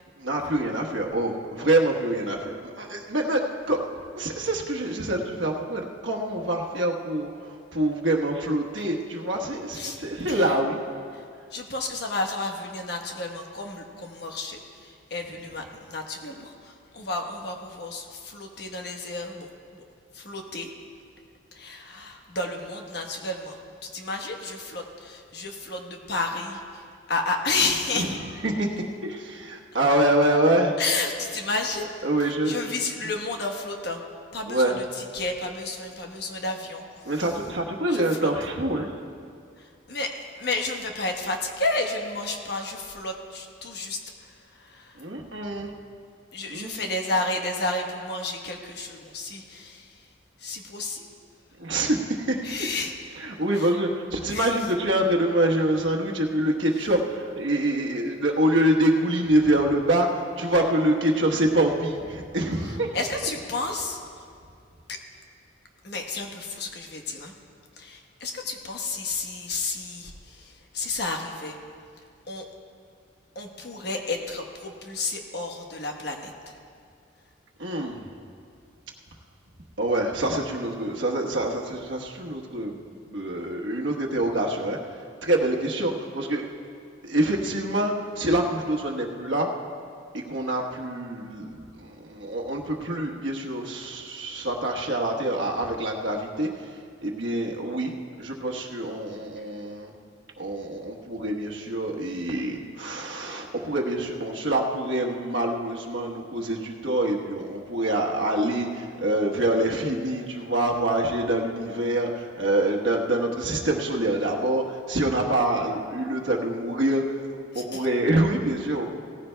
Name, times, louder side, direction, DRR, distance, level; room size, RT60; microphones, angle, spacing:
voice 1, 0.2-3.8 4.1-10.8 27.9-28.1 28.4-28.7 29.0-30.7 32.0-32.7 34.5-34.8 37.0-38.9 45.0-45.7 46.5-46.8 51.6-52.4 53.2-60.1 60.4-63.0 77.6-78.0 79.8-84.8 85.2-86.4 87.0-89.5 90.1-96.5 97.0-97.9 98.2-99.9 100.4-117.0 117.5-119.0, right 1 dB, 70° right, 0 dB, 1.2 m, -25 dB
voice 2, 11.5-19.5 19.7-19.8 20.1-20.7 21.5-28.2 30.8-31.8 32.2-34.0 34.3-37.2 37.9-38.3 39.6-45.0 46.3-49.9 50.4-51.1 52.4-52.9 53.5-53.7 54.3-54.5 62.9-64.0 64.9-65.0 65.8-67.3 67.8-71.6 72.3-72.4 73.3-76.5 99.4-99.5 117.5-117.9, left 3 dB, 55° left, 3 dB, 1.1 m, -31 dB
17.5 x 15.0 x 2.2 m, 2.4 s
head